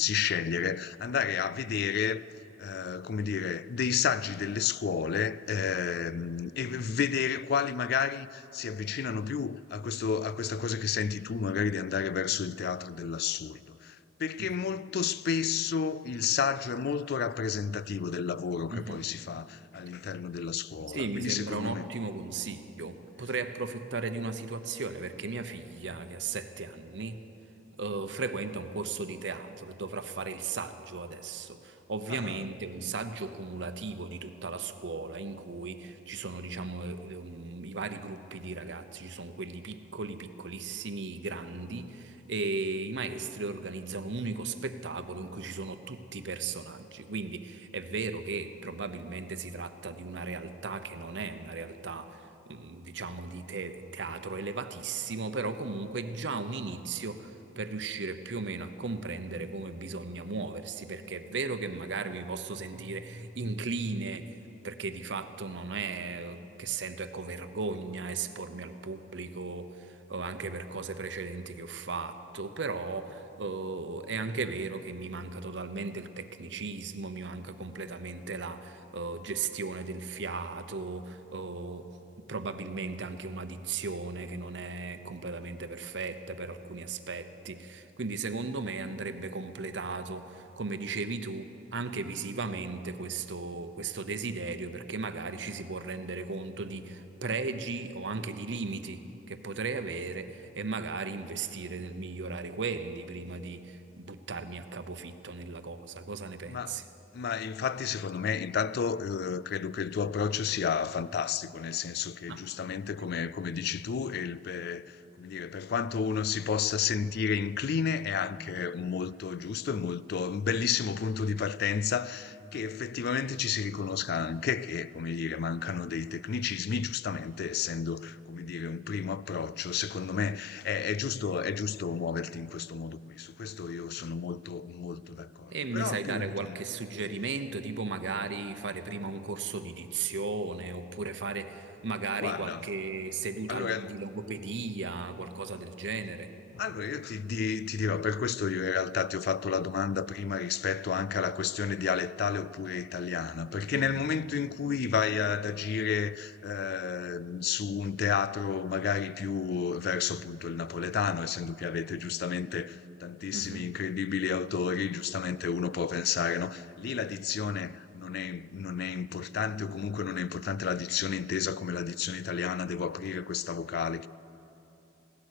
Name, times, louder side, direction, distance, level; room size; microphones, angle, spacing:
voice 1, 0.0-2.2 2.6-21.9 32.1-32.4 106.5-106.8 107.1-136.6 142.2-142.7 143.5-144.0 146.5-174.1, left 7 dB, 60° left, 0.3 m, -31 dB
voice 2, 20.9-27.2 27.8-64.4 64.6-81.9 82.2-106.8 112.3-112.5 113.0-113.1 135.5-146.3 153.7-154.0 163.3-163.7, right 4 dB, 80° right, 0.8 m, -36 dB
16.5 x 12.5 x 6.6 m
head